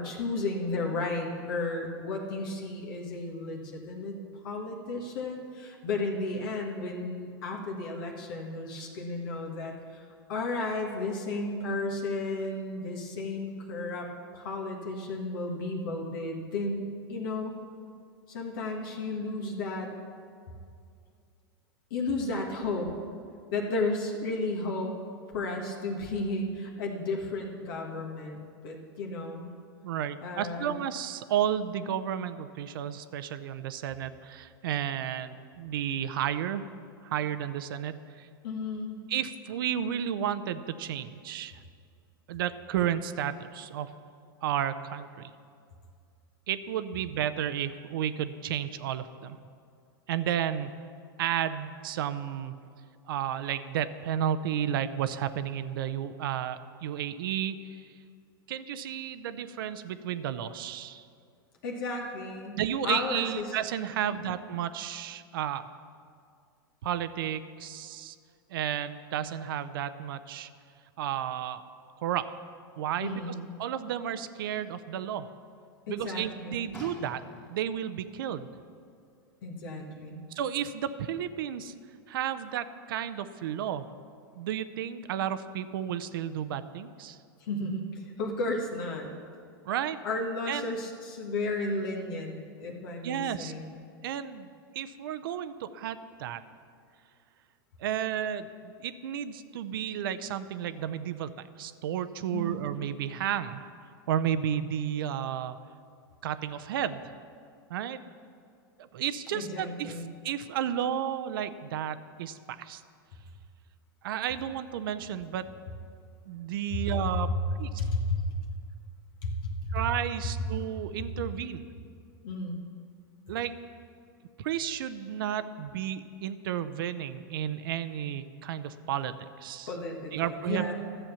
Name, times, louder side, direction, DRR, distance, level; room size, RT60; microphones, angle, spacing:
voice 1, 0.0-4.1 4.4-17.6 18.3-19.9 21.9-22.9 23.5-24.9 25.3-29.5 30.2-30.7 38.4-39.0 61.6-63.5 64.0-64.2 73.0-73.4 75.9-76.6 79.4-80.2 87.4-89.1 90.0-93.7 102.3-102.6 109.3-110.1 117.8-118.3 119.2-119.7 122.2-122.6 129.7-130.7, left 2 dB, 65° left, 0 dB, 1.5 m, -33 dB
voice 2, 29.8-36.7 37.0-38.3 39.1-41.6 42.3-43.9 44.4-45.3 46.5-49.4 50.1-50.7 51.2-52.5 53.1-57.9 58.5-61.0 62.6-65.6 66.8-68.1 68.5-70.5 71.0-71.6 72.0-72.3 72.8-75.3 75.9-77.2 77.5-78.5 80.4-81.7 82.1-83.9 84.4-87.2 89.6-90.0 90.5-90.8 93.0-93.5 94.0-94.5 94.7-96.4 97.8-105.6 106.2-107.1 107.7-108.0 108.8-110.0 110.2-112.8 114.0-115.5 116.3-117.3 117.6-117.8 119.7-121.6 123.3-123.5 124.4-129.7 130.1-130.7, right 10 dB, 70° right, 12 dB, 0.6 m, -32 dB
sound 1, 76.7-78.0 78.8-78.9, left 2 dB, 10° left, 2.3 m, -47 dB
12.0 x 7.2 x 7.0 m, 2.3 s
hypercardioid pair, 105°, 12 cm